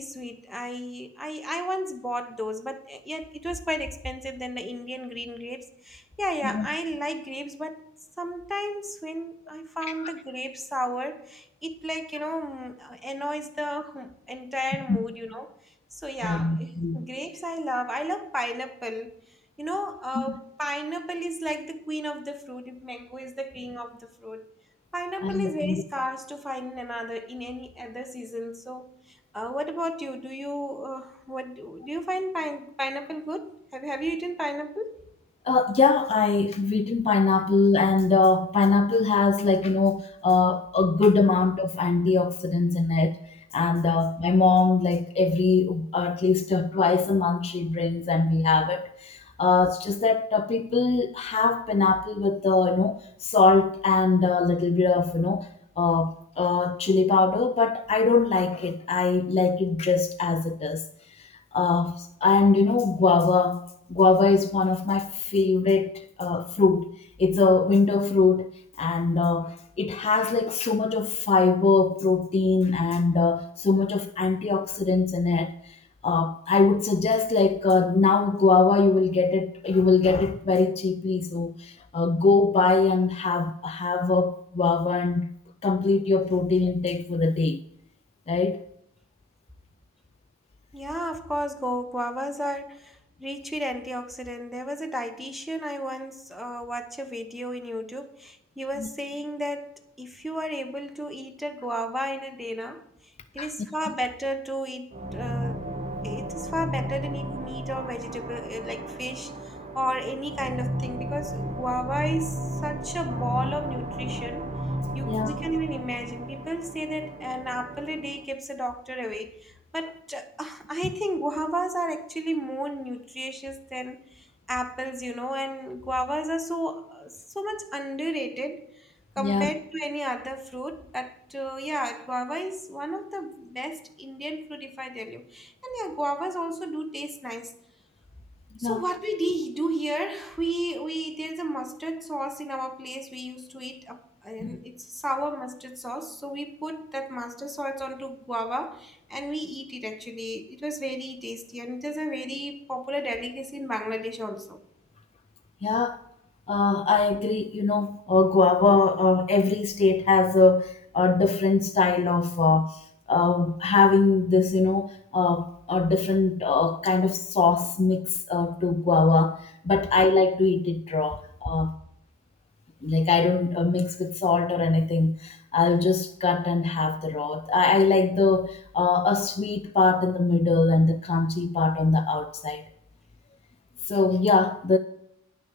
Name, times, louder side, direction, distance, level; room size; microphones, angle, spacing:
voice 1, 0.0-7.8 8.2-15.5 16.0-19.1 19.6-24.4 24.9-28.9 29.3-35.0 43.8-43.9 90.7-99.7 100.0-102.8 103.3-114.5 114.9-128.7 129.2-137.5 138.6-154.6, equal, ahead, 0.8 m, -33 dB
voice 2, 16.2-17.0 20.3-20.4 25.2-25.8 35.4-55.5 55.8-60.8 61.1-63.6 63.9-66.9 67.2-68.5 68.8-85.3 85.6-87.6 88.3-88.6 98.8-98.9 103.4-103.5 115.0-115.4 129.2-129.5 138.6-138.8 144.4-144.5 155.6-156.0 156.5-171.7 172.8-182.6 183.9-184.8, left 4 dB, 30° left, 0.4 m, -22 dB
sound 1, 104.9-118.2, right 1 dB, 30° right, 1.0 m, -33 dB
10.5 x 6.3 x 7.2 m
head